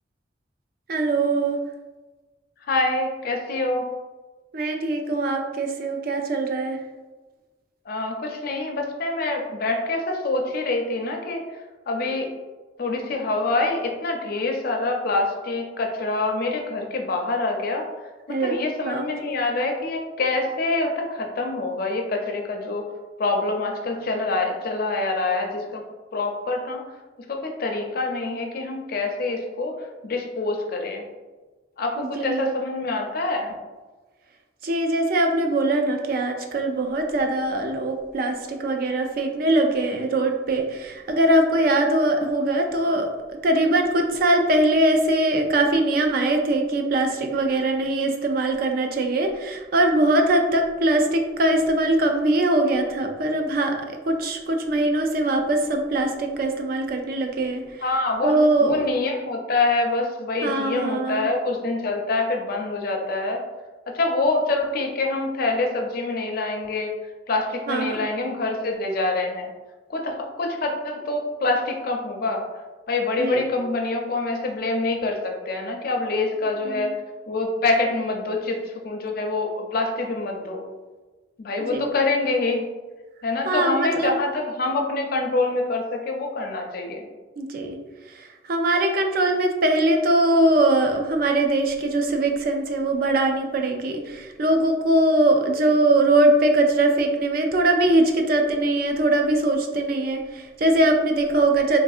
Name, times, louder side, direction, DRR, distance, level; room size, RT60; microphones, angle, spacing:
voice 1, 0.9-1.6 4.5-6.8 18.3-19.1 32.0-32.5 34.6-57.8 58.2-58.9 60.4-61.3 67.7-68.1 73.2-73.5 76.7-76.9 81.7-81.9 83.4-84.2 87.4-87.8 88.1-101.8, right 1 dB, 50° right, 4 dB, 0.4 m, -22 dB
voice 2, 2.7-3.9 7.9-11.4 11.9-12.3 12.8-17.8 18.3-22.8 23.2-25.8 26.1-26.8 27.3-29.7 30.0-31.0 31.8-33.6 57.8-63.4 63.9-66.9 67.3-69.5 69.9-72.4 72.9-76.9 77.3-80.6 81.4-82.6 83.2-87.0, left 2 dB, 50° left, 2 dB, 0.5 m, -25 dB
3.4 x 2.6 x 2.4 m, 1.3 s
head